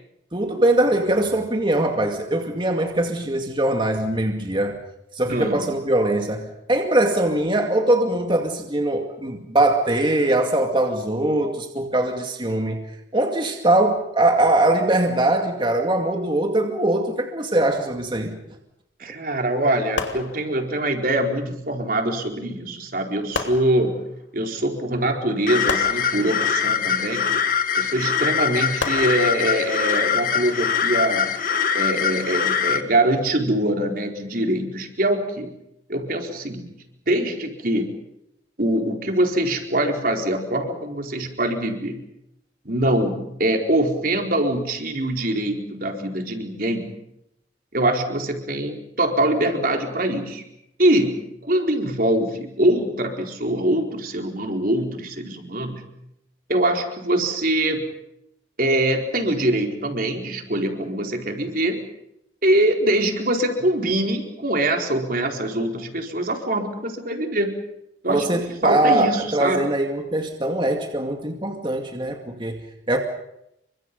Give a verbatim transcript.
Tudo bem, Darley, quero a sua opinião, rapaz. Eu, minha mãe fica assistindo esses jornais de meio-dia, que só fica Hum. passando violência. É impressão minha ou todo mundo está decidindo bater, assaltar os outros por causa de ciúme? Onde está o- a, a- a liberdade, cara? O amor do outro é do outro. O que é que você acha sobre isso aí? Cara, olha, eu tenho, eu tenho uma ideia muito formada sobre isso, sabe? Eu sou, eu sou por natureza, assim, por opção também, eu sou extremamente é, é, é, uma filosofia é, é, é, é, garantidora, né, de direitos, que é o quê? Eu penso o seguinte, desde que o, o que você escolhe fazer, a forma como você escolhe viver, não é, ofenda ou tire o direito da vida de ninguém, eu acho que você tem total liberdade para isso. E quando envolve outra pessoa, outro ser humano, outros seres humanos, eu acho que você é, tem o direito também de escolher como você quer viver, e desde que você combine com essa ou com essas outras pessoas a forma que você vai viver. Eu acho que Você o que falta é está isso, trazendo sabe? aí uma questão ética muito importante, né? Porque é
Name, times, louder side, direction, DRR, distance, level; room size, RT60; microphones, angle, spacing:
voice 1, 0.3-4.8 5.1-12.8 13.1-18.4 68.1-73.0, right 1 dB, 25° right, 3 dB, 2.3 m, -22 dB
voice 2, 5.3-5.7 19.0-24.0 24.3-27.4 27.7-31.3 31.7-35.5 35.9-36.7 37.1-37.9 38.6-42.0 42.6-46.9 47.7-50.4 50.8-55.9 56.5-57.8 58.6-61.8 62.4-67.6 68.0-68.3 68.6-69.6, right 1 dB, 50° right, 3 dB, 4.4 m, -23 dB
sound 1, 20.0-21.0 22.3-22.4 23.3-24.3 25.7-27.0 28.8-29.8 30.5-30.8, left 3 dB, 75° left, 3.0 m, -32 dB
sound 2, 25.5-32.8, left 7 dB, 50° left, 2.0 m, -23 dB
29.5 x 24.5 x 5.5 m, 0.80 s
head